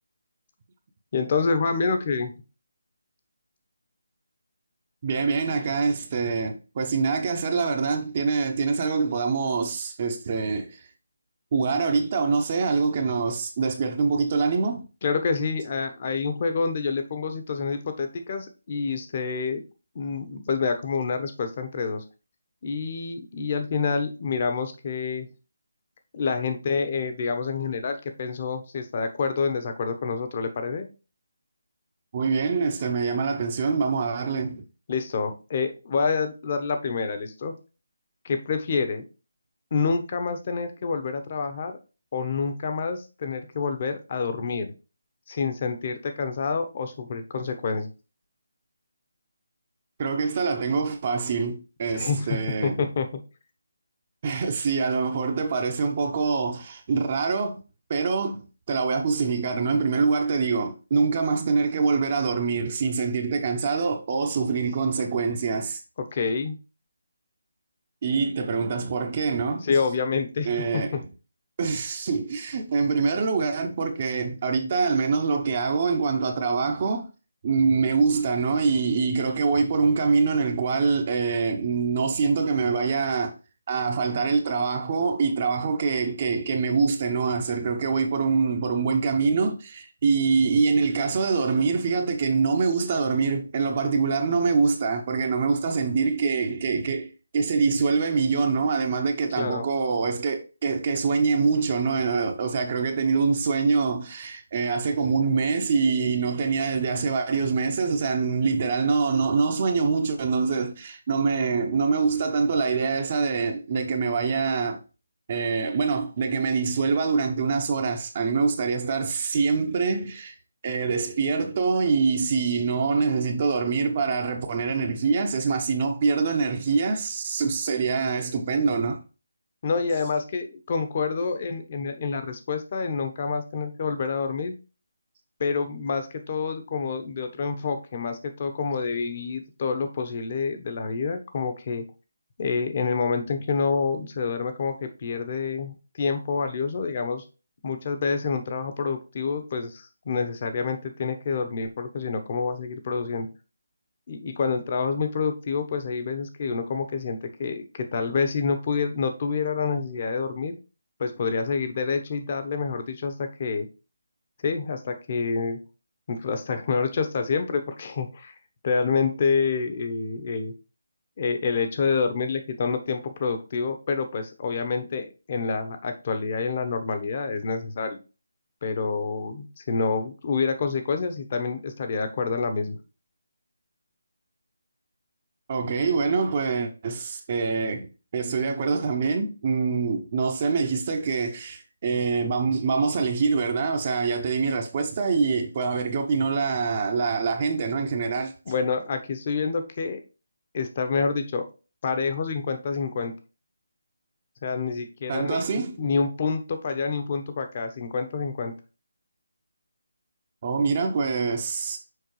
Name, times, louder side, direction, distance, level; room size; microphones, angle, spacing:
voice 1, 1.1-2.3 15.0-19.6 19.9-22.0 22.6-25.3 26.1-30.9 34.9-37.5 38.2-39.0 39.7-41.7 42.1-44.7 45.3-47.9 51.9-53.1 66.1-66.6 69.6-70.5 70.7-71.0 99.4-99.6 129.6-134.5 135.4-141.8 142.4-147.2 147.6-153.3 154.1-160.6 161.0-163.7 164.4-165.6 166.1-168.3 168.6-170.5 171.2-178.0 178.6-182.8 198.5-200.0 200.5-201.4 201.8-203.1 204.4-205.4 205.8-208.5, left 5 dB, 40° left, 1.0 m, -27 dB
voice 2, 5.0-10.9 11.5-14.8 32.1-34.6 50.0-52.8 54.2-57.6 57.9-65.8 68.0-69.7 70.5-71.0 71.6-77.1 77.4-83.3 83.7-114.8 115.3-120.4 120.6-129.0 185.5-198.3 205.1-205.8 210.4-211.8, right 5 dB, 40° right, 0.7 m, -24 dB
6.5 x 4.5 x 3.1 m
figure-of-eight pair, 160°, 0 cm